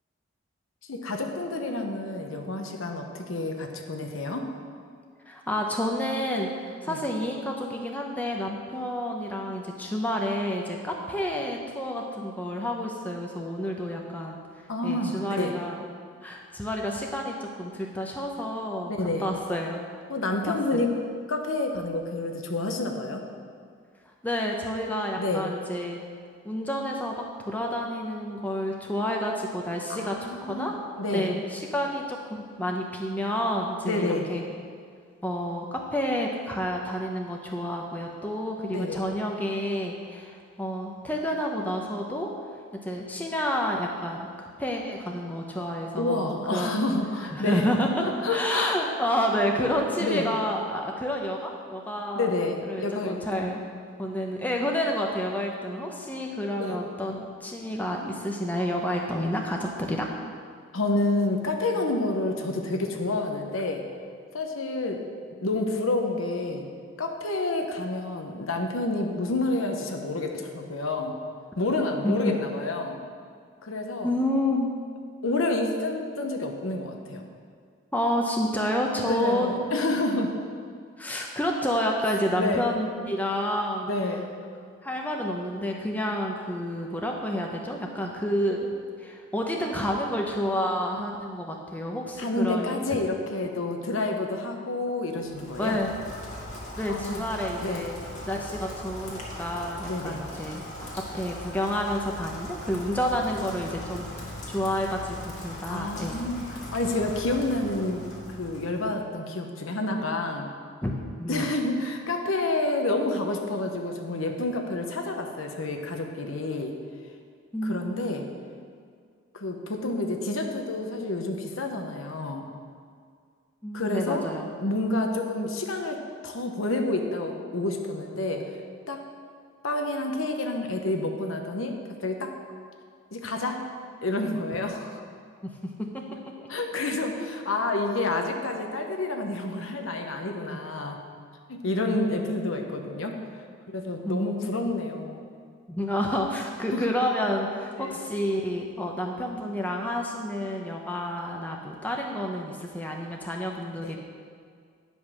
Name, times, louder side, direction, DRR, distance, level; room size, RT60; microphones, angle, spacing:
voice 1, 0.9-4.5 6.9-7.0 14.7-15.5 18.9-19.3 20.1-20.9 21.3-23.3 25.2-25.5 29.9-31.3 33.8-34.3 38.7-39.0 46.0-47.7 48.0-48.8 50.0-50.3 52.1-53.5 56.6-56.8 60.7-63.9 64.3-65.0 65.4-66.7 67.0-71.1 71.6-73.0 73.6-74.1 75.2-77.2 78.9-80.3 82.3-82.7 83.9-84.2 92.2-95.8 96.9-97.3 97.6-97.8 99.9-100.2 105.6-108.0 108.4-110.5 111.3-116.7 117.6-118.3 119.3-122.5 123.7-124.2 124.6-126.0 126.2-128.5 128.9-129.0 129.6-131.7 132.0-132.3 133.1-133.6 134.0-135.0 136.5-141.0 141.5-143.1 143.7-145.2 146.7-146.9 147.7-148.0 153.8-154.0, left 2 dB, 80° left, 3 dB, 0.9 m, -29 dB
voice 2, 5.3-14.4 14.8-15.8 16.2-18.9 19.2-19.8 20.5-20.8 24.2-26.0 26.4-30.8 31.1-34.4 35.2-42.3 42.8-44.3 44.6-46.8 47.2-47.9 48.1-52.3 52.7-53.6 54.0-60.1 72.0-72.3 74.0-74.8 77.9-79.5 81.0-83.9 84.8-88.7 89.0-93.0 95.6-95.9 96.8-98.0 98.2-100.7 100.9-106.2 110.8-111.5 117.5-118.2 123.6-124.5 135.4-136.0 141.8-142.0 144.0-144.6 145.7-154.0, equal, 10° left, 0 dB, 0.8 m, -29 dB
Rain, 95.2-109.0, left 1 dB, 35° left, 1.5 m, -40 dB
10.0 x 5.4 x 6.1 m, 2.1 s
head